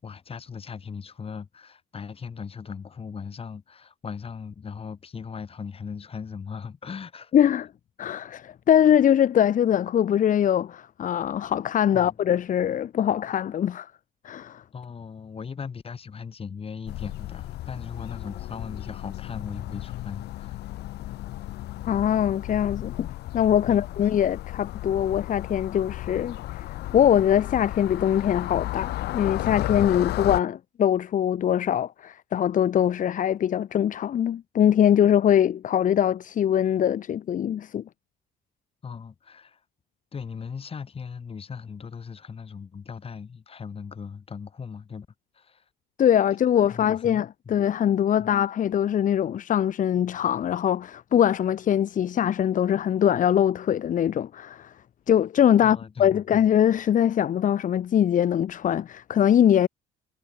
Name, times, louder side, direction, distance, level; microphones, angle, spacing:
voice 1, 0.0-7.3 11.9-12.1 14.7-20.6 23.7-23.9 38.8-39.6 40.1-45.1 45.3-45.6 46.7-47.5 48.2-48.3 55.6-56.5, left 6 dB, 35° left, 7.9 m, -38 dB
voice 2, 7.3-7.7 8.0-13.9 14.2-14.6 21.9-26.7 26.9-37.8 46.0-54.7 55.1-59.7, left 10 dB, 50° left, 2.2 m, -22 dB
sound 1, 16.9-30.4, left 15 dB, 75° left, 6.0 m, -34 dB
cardioid pair, 110°, 17 cm